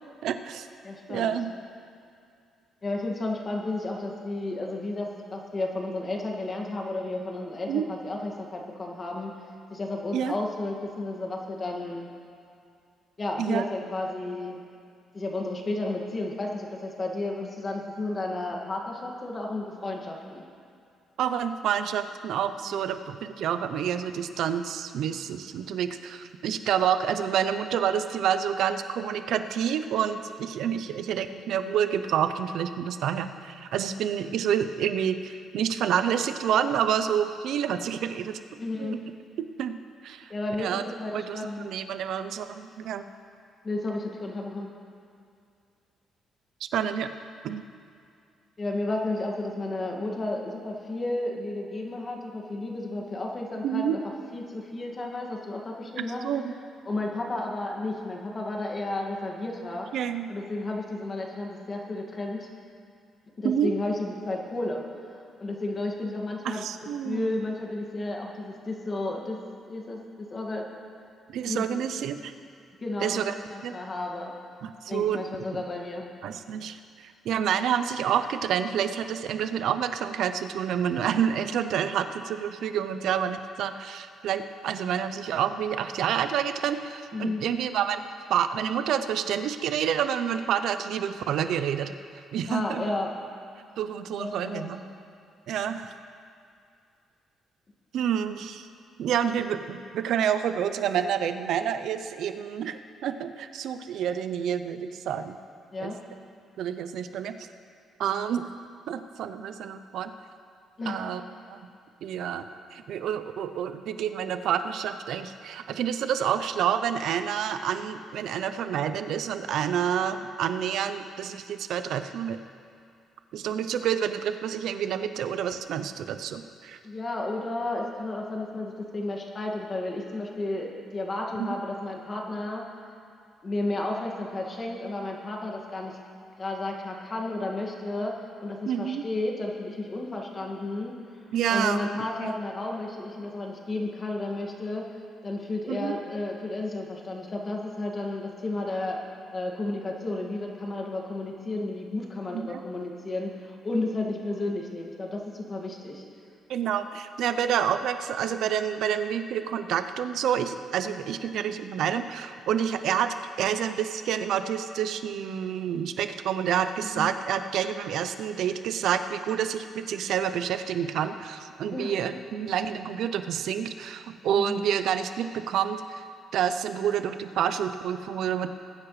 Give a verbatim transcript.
Ja, spannend. Ja. Ja, ich finde es schon spannend, wie sich auch das wie also, wie das, was wir von unseren Eltern gelernt haben oder wie wir von unseren Eltern Mhm. quasi Aufmerksamkeit bekommen haben, sich das auf uns Ja. auswirkt, beziehungsweise was wir dann ja, wie das Ja. dann quasi sich auf unsere späteren Beziehungen ich weiß nicht, ob das jetzt bei dir würdest du sagen, ist das nur in deiner Partnerschaft so oder auch in Freundschaften? Auch in Freundschaften auch so, da bin ich auch immer eher so distanzmäßig unterwegs. Ich glaube auch also, meine Mutter war das die war so ganz kommunikativ und ich ich ich hätte mehr Ruhe gebraucht und vielleicht kommt das daher. Also, ich bin ich so irgendwie nicht vernachlässigt worden, aber so viel hat sie geredet. Mhm. Ja, bei mir ist Ja, es total wollte was spannend. unternehmen immer und so, ja. Ne, sorry, ich habe dich unterbrochen. Spannend, ja. Ja, bei mir war's nämlich auch so, dass meine Mutter super viel mir gegeben hat, super viel Liebe, super viel Aufmerksamkeit und einfach Mhm. viel zu viel teilweise, was du auch grad Ach beschrieben hast. so. Und mein Papa aber nicht. Mein Papa war da eher reservierter und Okay. deswegen habe ich diese meine Eltern haben sich sehr früh getrennt. Deswegen habe ich Mhm. diese zwei Pole. Und deswegen, glaube ich, bin ich auch manchmal Ach habe ich das so. Gefühl, manchmal bin ich sehr auch dieses disso dis wie ist das? Disorga nicht Desorganisiert? genau, dass ich das Desorganisiert? manchmal habe, Ach denke ich so. manchmal sogar bei mir. Weiß nicht. Ja, meine haben sich auch getrennt. Vielleicht hat das irgendwas mit Aufmerksamkeit zu tun, wenn man nur einen Elternteil hatte zur Verfügung und der war nicht da. Vielleicht also, meine haben sich auch, wie ich acht Jahre alt war, getrennt und Mhm. irgendwie war mein Va meine Mutter hat zwar ständig geredet, aber mein Vater hat liebevoller geredet. Ah, ja. So vom Tonfall her. Spannend. Ja. Hm. Ja, und wir wir können ja auch über unsere Männer reden. Meiner ist eben sucht eher die Nähe, würde ich sagen. Ja. Ist natürlich jetzt nicht bei mir, ähm, sondern bei seinem Freund. Ähm, ja. Wie o o o wie geht man in der Partnerschaft eigentlich findest du das auch schlau, wenn einer an wenn einer vermeidend ist und einer annähernd, dass sich die zwei treffen will? Ist doch nicht so blöd, weil dann trifft man sich irgendwie in der Mitte, oder was meinst du dazu? Ja, oder es kann auch sein, dass man sich deswegen mehr streitet, weil wenn ich zum Beispiel die Erwartung habe, dass mein Partner mir mehr Aufmerksamkeit schenkt, aber mein Partner das gar nicht grade, sage ich mal, kann oder möchte und das nicht Mhm. versteht, dann fühle ich mich unverstanden. Und wenn mein Ja, Partner okay. mehr Raum möchte, ich ihm das aber nicht geben kann oder möchte, dann fühlt er Mhm. äh, fühlt er sich unverstanden. Ich glaube, das ist halt dann das Thema der, äh, Kommunikation. Inwieweit kann man da drüber kommunizieren, wie gut kann man drüber Mhm. kommunizieren und es halt nicht persönlich nehmen. Ich glaube, das ist super wichtig. Genau. Ja, bei der Aufmerksam also, bei dem bei dem wie viel Kontakt und so, ich also, ich bin ja richtig vermeidend und ich er hat er ist ein bisschen im autistischen Spektrum und er hat gesagt er hat gleich beim ersten Date gesagt, wie gut er sich mit sich selber beschäftigen kann und wie lange in den Computer versinkt und wie er gar nicht mitbekommt, dass sein Bruder durch die Fahrschulprüfung oder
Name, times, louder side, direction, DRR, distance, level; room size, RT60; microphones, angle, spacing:
voice 1, 0.2-0.7 1.1-1.5 7.7-7.8 10.1-10.4 13.4-13.6 21.2-38.4 38.8-39.0 39.6-39.8 40.0-40.3 40.6-40.8 41.1-43.0 46.7-47.1 47.4-47.6 53.6-54.0 56.2-56.5 59.9-60.3 63.4-63.7 66.4-67.4 71.3-72.3 73.0-73.3 73.6-73.8 74.6-75.2 75.5-75.6 76.2-88.0 88.3-91.9 92.3-92.9 93.8-94.8 95.5-95.9 97.9-98.7 99.0-105.4 105.8-105.9 106.6-107.4 108.0-108.5 108.9-110.1 110.9-111.2 111.5-111.6 112.0-122.4 123.3-126.8 131.4-131.6 138.7-139.1 141.3-141.9 142.2-142.3 145.7-145.9 152.3-152.6 156.5-176.0 176.3-178.5, right 8 dB, 80° right, 10 dB, 0.6 m, -28 dB
voice 2, 0.8-1.3 2.8-9.3 9.7-12.1 13.2-14.6 15.1-20.4 22.7-22.8 38.6-39.0 40.3-41.7 43.6-44.7 48.6-54.0 54.3-56.2 56.9-59.9 60.3-62.5 63.4-66.6 67.0-69.4 69.7-70.7 71.5-71.8 72.8-73.2 73.5-74.3 74.9-76.1 87.1-87.5 92.5-93.1 94.2-94.7 105.7-106.0 110.8-111.0 126.8-132.6 133.4-136.0 136.4-156.0 166.8-167.1 171.7-171.9 174.3-174.6, left 2 dB, 35° left, 0 dB, 2.0 m, -32 dB
21.0 x 9.7 x 3.2 m, 2.4 s
cardioid pair, 90°, 0 cm